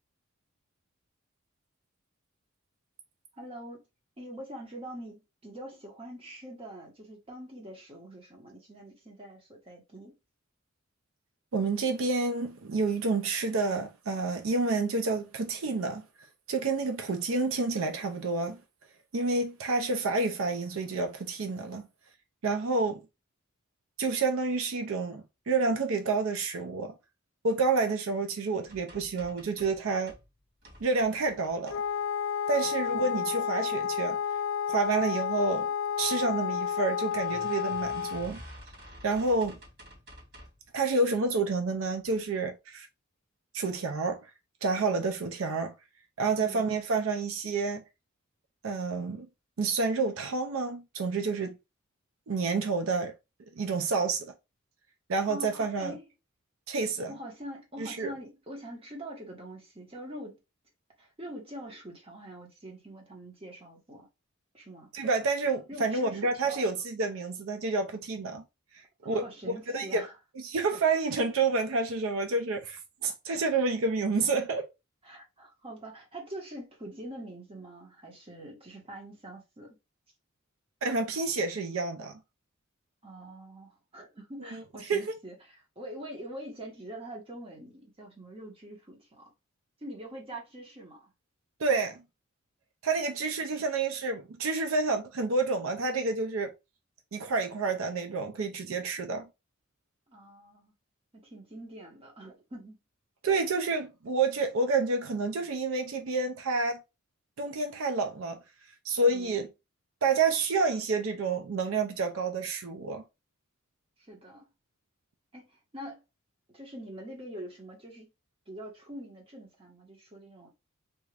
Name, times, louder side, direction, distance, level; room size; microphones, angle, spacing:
voice 1, 3.4-3.8 4.2-10.2 32.9-33.1 46.4-46.8 55.2-56.1 57.1-60.4 61.0-64.1 64.5-64.9 65.7-66.6 69.1-70.1 75.0-79.8 83.0-89.3 89.8-91.1 93.4-93.5 100.1-100.7 101.1-102.8 109.1-109.5 114.1-114.5 115.3-116.0 116.5-118.1 118.5-120.5, right 1 dB, 25° right, 1.1 m, -44 dB
voice 2, 11.5-16.0 16.5-18.6 19.1-21.8 22.4-23.0 24.0-26.9 27.4-30.1 30.8-31.8 32.5-34.2 34.7-35.7 36.0-38.4 39.0-39.6 40.7-42.9 43.5-44.3 44.6-45.7 46.2-47.8 48.6-49.3 49.6-51.6 52.3-53.1 53.6-54.3 55.1-55.9 56.7-57.1 57.8-58.1 64.9-68.4 69.0-69.3 69.7-70.0 70.4-74.7 80.8-82.2 84.5-85.0 91.6-92.0 92.8-96.5 97.1-99.3 103.2-106.8 107.4-108.4 108.8-109.5 110.0-113.0, right 3 dB, 75° right, 0.5 m, -29 dB
sound 1, 28.7-30.3 30.6-32.2 32.7-33.3 33.8-34.2 34.4-34.5 34.8-34.9 36.0-36.1 36.5-36.6 37.1-40.7 41.1-41.5 42.0-42.1 42.5-42.6, equal, 55° right, 2.2 m, -50 dB
Wind instrument woodwind instrument, 31.7-38.3, left 8 dB, 70° left, 0.3 m, -31 dB
3.5 x 2.4 x 3.2 m
head